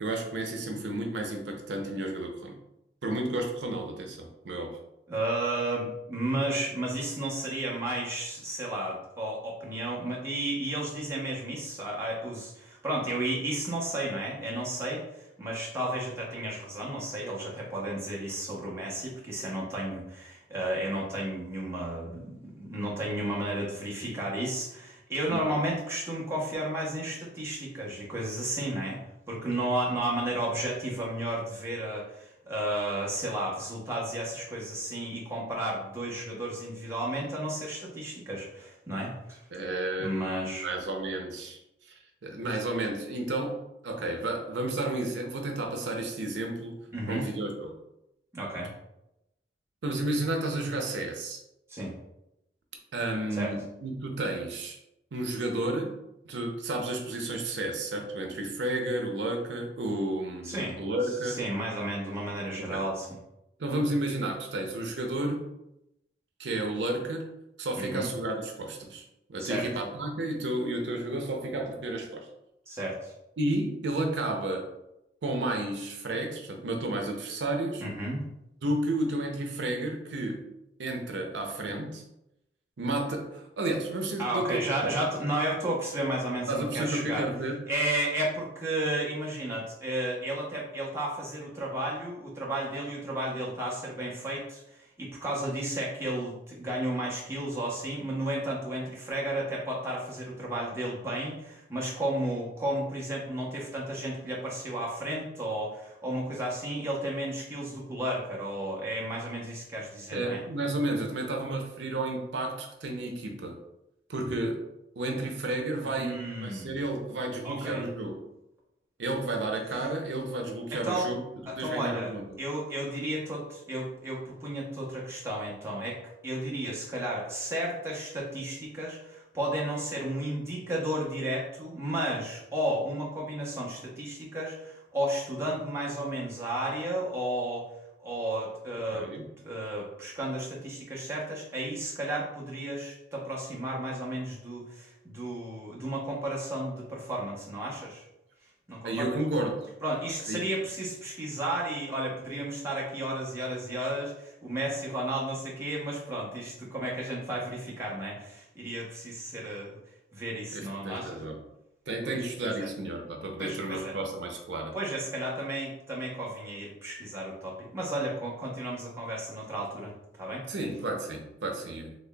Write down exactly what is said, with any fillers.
Eu acho que o Messi sempre foi muito mais impactante e melhor jogador que o Ronaldo. Por muito que gosto de Ronaldo, atenção, como é óbvio. Uh, mas, mas isso não seria mais, sei lá, opinião. E, e eles dizem mesmo isso? Ah, os, pronto, eu isso não sei, não é? Eu não sei, mas talvez até tenhas razão, não sei. Eles até podem dizer isso sobre o Messi, porque isso eu não tenho, uh, eu não tenho nenhuma, não tenho nenhuma maneira de verificar isso. Eu normalmente costumo confiar mais em estatísticas e coisas assim, não é? Porque não há, não há maneira objetiva melhor de ver a. Uh, sei lá, resultados e essas coisas assim e comparar dois jogadores individualmente a não ser estatísticas, não é? é Mas... Mais ou menos. Mais ou menos. Então, ok, vamos dar um exemplo. Vou tentar passar este exemplo uhum. para um videojogo. Ok. Vamos imaginar que estás a jogar C S. Sim. Um, certo. E tu tens um jogador, tu sabes as posições de C S, certo? O Entry Fragger, o Lurker, o... Sim, o Lurker. Sim, mais ou menos de uma maneira geral, sim. Então vamos imaginar que tu tens um jogador que é o Lurker, que só fica uhum. a sugar as costas. Assim a equipa ataca e, tu, e o teu jogador só fica a perder as costas. Certo. E ele acaba com mais frags, portanto matou mais adversários, uhum. do que o teu Entry Fragger que entra à frente, mata... Aliás, vamos ter ah, ok, já, já, não, eu estou a perceber mais ou menos o que queres chegar. É, é porque, imagina-te, ele está a fazer o trabalho, o trabalho dele e o trabalho dele está a ser bem feito e por causa disso é que ele ganhou mais kills ou assim, mas no entanto o Entry Fragger até pode estar a fazer o trabalho dele bem, mas como, como por exemplo não teve tanta gente que lhe apareceu à frente ou, ou uma coisa assim, ele tem menos kills do que o Lurker, ou é mais ou menos isso que queres dizer, é, não é? Mais ou menos, eu também estava-me a referir ao impacto que tem a equipa, porque o Entry Fragger vai, hum. vai ser ele que vai desbloquear okay. o jogo. Ele que vai dar a cara, ele que vai desbloquear então, o jogo. Então, olha, eu, eu diria, todo, eu, eu propunha-te outra questão, então, é que eu diria, se calhar, certas estatísticas podem não ser um indicador direto, mas ou uma combinação de estatísticas, ou estudando mais ou menos a área, ou, ou uh, uh, buscando as estatísticas certas, aí se calhar poderias te aproximar mais ou menos do, do, de uma comparação de performance, não achas? Não aí eu concordo. Pronto, isto Sim. seria preciso pesquisar e, olha, poderíamos estar aqui horas e horas e horas, o Messi, o Ronaldo, não sei o quê, mas pronto, isto como é que a gente vai verificar, não é? Iria preciso ser, uh, ver isso, Esse não achas? Tem, tem que estudar isso melhor, para poder ter uma resposta mais clara. Pois é, se calhar também, também convinha ir pesquisar o tópico. Mas olha, continuamos a conversa noutra altura, está bem? Sim, claro que sim, claro que sim.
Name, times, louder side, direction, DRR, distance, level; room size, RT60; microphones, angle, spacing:
voice 1, 0.0-2.5 3.0-4.8 25.3-25.6 39.5-41.6 41.9-46.7 47.1-47.7 49.8-51.4 52.9-54.8 55.1-55.9 56.3-61.4 62.7-62.8 63.6-65.4 66.4-67.3 67.6-69.0 69.3-72.3 73.4-74.7 75.2-77.8 78.6-80.4 80.8-82.0 82.8-84.9 86.5-87.6 110.1-113.5 114.1-114.6 115.0-118.2 119.0-121.2 121.5-122.4 138.9-139.2 148.8-149.6 150.3-150.4 160.5-161.4 161.9-164.7 170.5-171.9, right 1 dB, 85° right, 3 dB, 0.6 m, -32 dB
voice 2, 5.1-29.0 29.3-39.4 40.0-40.7 46.9-47.3 48.3-48.7 51.7-51.9 53.4-53.5 60.4-63.1 67.8-68.1 69.4-69.7 72.7-73.1 77.8-78.2 84.2-87.3 87.7-110.4 116.0-116.7 117.4-117.9 120.7-121.1 121.5-122.1 122.4-126.0 126.2-137.7 138.0-139.1 139.4-148.0 148.7-149.2 149.8-159.8 160.1-161.2 162.0-162.7 163.4-163.9 164.7-169.9 170.2-170.4, right 1 dB, 15° right, -5 dB, 0.8 m, -33 dB
4.0 x 3.2 x 2.3 m, 0.87 s
head